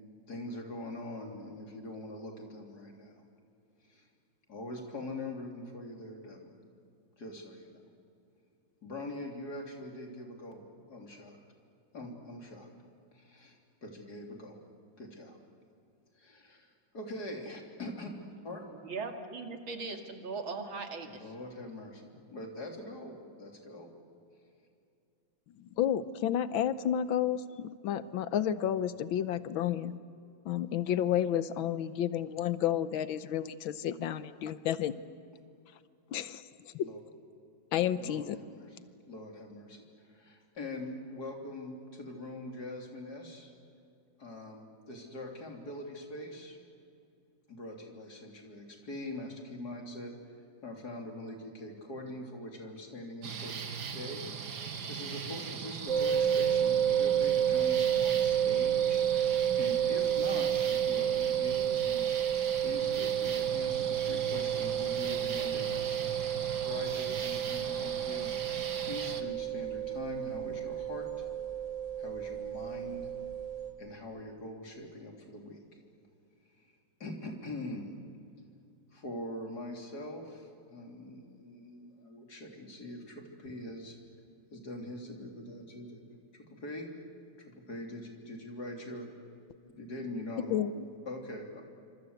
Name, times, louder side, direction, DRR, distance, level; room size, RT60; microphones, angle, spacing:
voice 1, 0.3-3.2 3.8-4.1 4.5-6.5 7.2-7.8 8.8-11.4 11.9-12.7 13.1-14.6 15.0-15.4 16.2-18.1 18.4-18.6 21.1-23.9 36.8-37.0 38.0-38.8 39.1-43.5 44.2-46.6 47.5-50.1 50.6-62.1 62.5-68.3 68.9-71.1 72.0-73.1 73.8-75.6 76.6-76.7 77.0-77.9 78.9-84.0 84.5-86.0 86.3-86.9 87.4-89.1 89.8-90.6 91.1-91.6, left 1 dB, 50° left, 1 dB, 3.9 m, -43 dB
voice 2, 18.8-21.3, right 4 dB, 85° right, 4 dB, 3.1 m, -39 dB
voice 3, 25.6-30.0 30.5-34.9 36.1-36.9 37.7-38.4 38.7-38.8 90.5-90.7, left 10 dB, 85° left, 13 dB, 1.6 m, -31 dB
sound 1, 53.2-69.2, right 6 dB, 55° right, 2.0 m, -40 dB
sound 2, 55.9-73.7, right 9 dB, 15° right, 3.1 m, -30 dB
27.5 x 26.0 x 8.0 m, 2.6 s
omnidirectional pair, 2.1 m